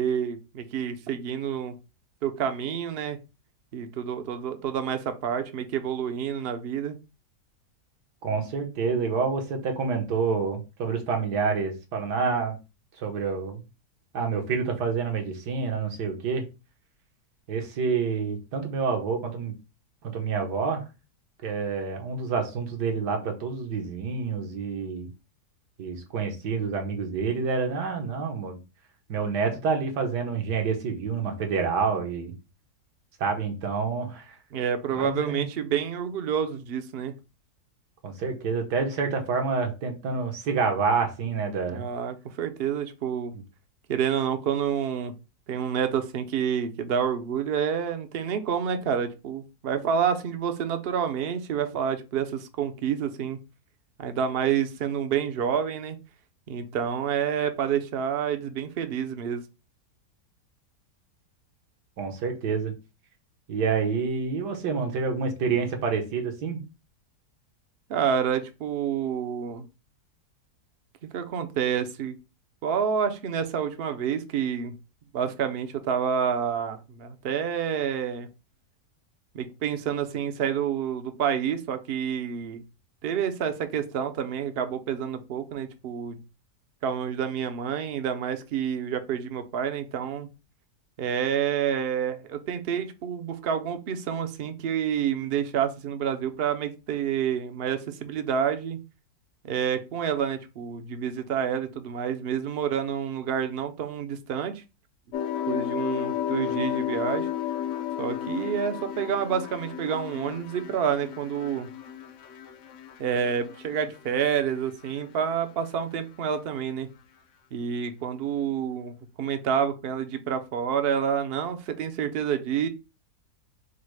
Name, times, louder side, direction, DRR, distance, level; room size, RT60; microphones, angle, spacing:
voice 1, 0.0-1.7 2.2-3.2 3.7-7.0 34.5-37.1 41.7-43.4 43.9-45.1 45.5-53.4 54.0-56.0 56.5-59.4 67.9-69.7 71.1-72.2 72.6-74.8 75.1-78.3 79.3-82.6 83.0-86.2 86.8-90.3 91.0-98.8 99.4-104.6 105.5-107.3 108.0-111.7 113.0-116.9 117.5-122.7, right 8 dB, 65° right, 9 dB, 0.6 m, -28 dB
voice 2, 8.2-12.6 13.0-13.6 14.1-16.4 17.5-19.5 20.0-20.8 21.4-25.1 25.8-28.6 29.1-32.3 33.2-34.4 34.9-35.4 38.0-41.8 62.0-62.7 63.5-66.6, right 5 dB, 85° right, 4 dB, 1.6 m, -28 dB
sound 1, 105.1-114.3 114.6-115.2, left 10 dB, 65° left, 0.7 m, -33 dB
4.8 x 2.1 x 4.6 m, 0.28 s
omnidirectional pair, 1.7 m